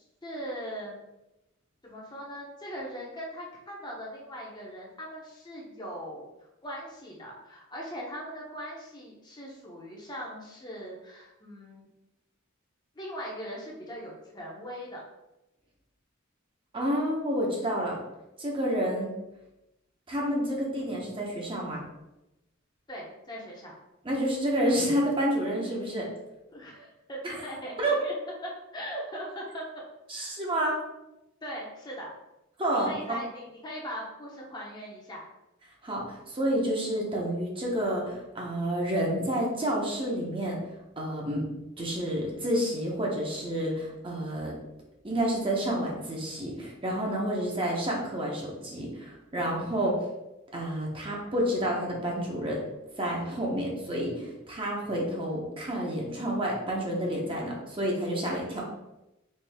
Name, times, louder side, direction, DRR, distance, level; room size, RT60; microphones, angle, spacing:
voice 1, 0.2-1.0 1.8-6.2 6.6-11.9 13.0-15.0 22.9-23.7 26.5-28.1 28.4-29.8 30.1-30.4 31.4-32.1 32.8-35.2, equal, 20° left, -3 dB, 0.8 m, -40 dB
voice 2, 16.7-18.0 18.4-19.1 20.1-21.8 24.0-26.1 27.2-27.4 27.8-28.0 30.1-30.8 32.6-33.2 35.8-40.6 41.0-41.4 41.8-44.5 45.0-50.0 50.5-52.6 53.0-58.6, right 1 dB, 25° right, -2 dB, 0.8 m, -29 dB
4.4 x 2.7 x 3.4 m, 0.93 s
head